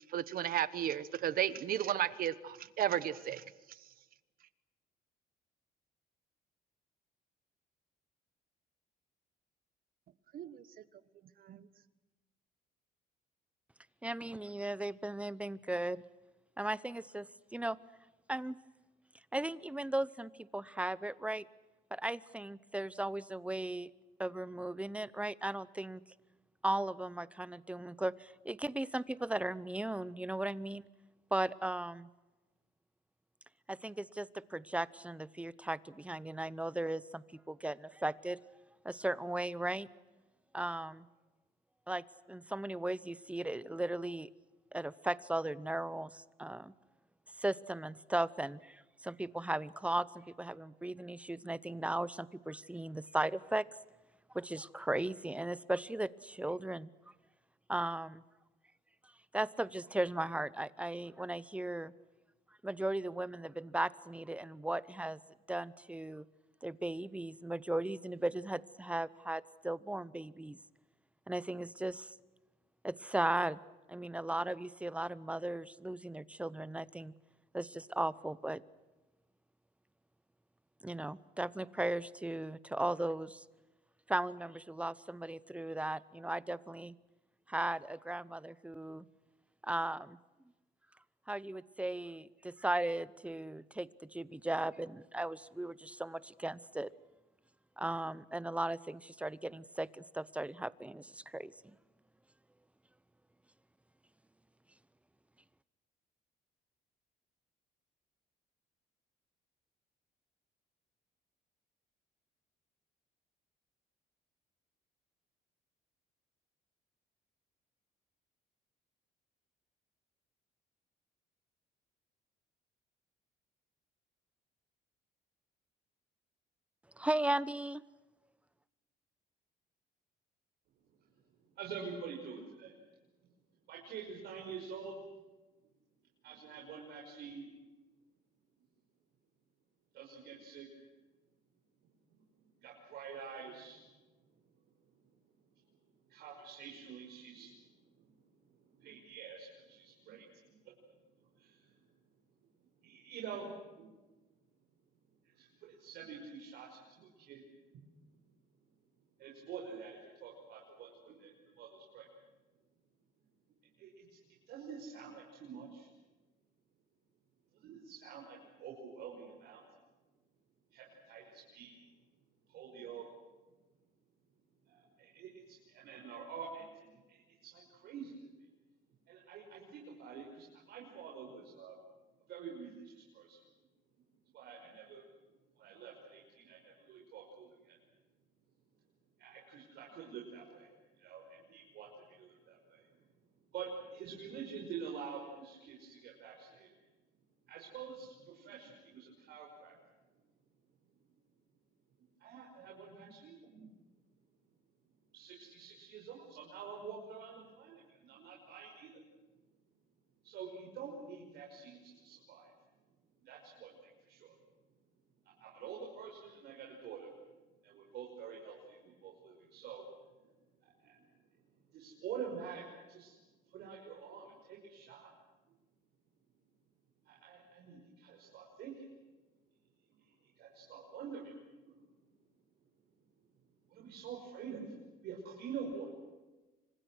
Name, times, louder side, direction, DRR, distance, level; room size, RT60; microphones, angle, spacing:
voice 1, 0.1-3.4 10.3-10.6 11.4-11.6, right 11 dB, 60° right, 16 dB, 1.2 m, -33 dB
voice 2, 14.0-16.0 16.6-17.3 17.5-17.8 18.3-18.5 19.3-21.4 21.9-23.9 24.2-26.0 26.6-30.9 31.3-32.1 33.7-38.4 38.8-39.9 40.5-41.1 41.9-44.3 44.7-46.7 47.4-53.7 54.3-56.9 57.7-58.2 59.3-61.9 62.6-65.2 65.5-66.2 66.6-70.6 71.3-72.1 72.8-73.6 73.9-77.1 77.5-78.6 80.8-83.4 84.1-86.9 87.5-89.0 89.6-90.2 91.3-96.9 97.8-101.5 127.0-127.8, right 1 dB, 5° right, 18 dB, 0.8 m, -37 dB
voice 3, 131.6-132.7 133.7-135.0 136.2-137.5 139.9-140.7 142.6-143.9 146.1-147.5 147.8-148.2 148.5-150.7 151.3-151.7 152.8-153.9 155.2-157.4 159.2-162.1 163.8-164.2 164.5-165.9 167.6-169.7 170.7-171.8 172.5-173.1 174.7-178.2 179.1-181.8 182.3-183.4 184.3-185.1 185.6-187.8 189.2-190.7 190.9-192.9 193.5-196.7 197.5-199.8 202.2-203.7 205.1-209.0 210.2-212.5 213.2-214.4 215.3-217.1 217.6-219.9 220.6-221.0 221.7-223.2 223.4-225.1 227.0-228.9 229.9-231.3 231.6-231.8 233.7-234.8 235.0-235.9, right 6 dB, 75° right, -1 dB, 5.7 m, -47 dB
30.0 x 25.5 x 6.4 m, 1.1 s
cardioid pair, 110°, 17 cm